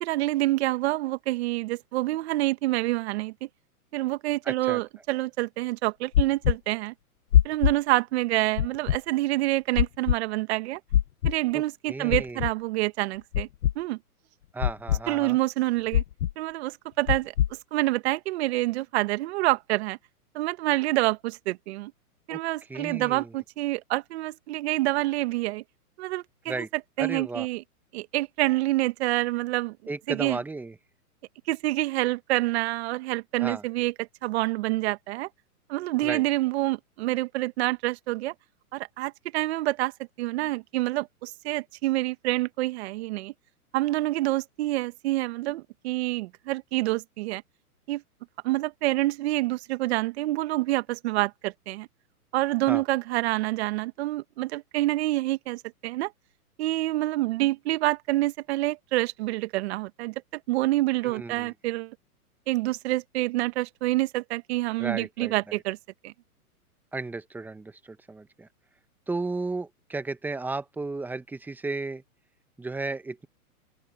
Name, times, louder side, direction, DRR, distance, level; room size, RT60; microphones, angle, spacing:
voice 1, 0.0-3.5 3.9-6.9 7.4-10.8 11.2-13.5 13.8-14.0 15.1-16.0 16.4-17.3 17.7-20.0 20.3-21.9 22.3-25.6 26.0-26.7 27.0-27.6 27.9-29.8 30.1-30.4 31.5-35.3 35.7-38.3 38.7-39.9 40.2-43.3 43.7-47.4 47.9-48.0 48.4-51.9 52.3-56.1 56.6-62.0 62.5-65.8 66.0-66.1, right 18 dB, 45° right, 1.6 m, -27 dB
voice 2, 4.4-4.8 11.5-11.6 11.9-12.5 14.5-15.4 22.3-22.4 22.7-23.3 26.5-26.7 27.0-27.5 29.9-30.7 33.4-33.6 36.0-36.2 52.7-52.8 61.0-61.5 64.8-65.6 66.9-68.5 69.1-72.0 72.6-73.3, right 3 dB, 5° right, 1.0 m, -34 dB
sound 1, 6.1-6.5 7.3-7.7 8.6-9.0 9.8-10.1 10.9-11.3 12.1-12.5 13.3-13.7 14.6-15.0 15.9-16.3 17.1-17.5, left 11 dB, 80° left, 0.9 m, -21 dB
open air
hypercardioid pair, 140°, 45 cm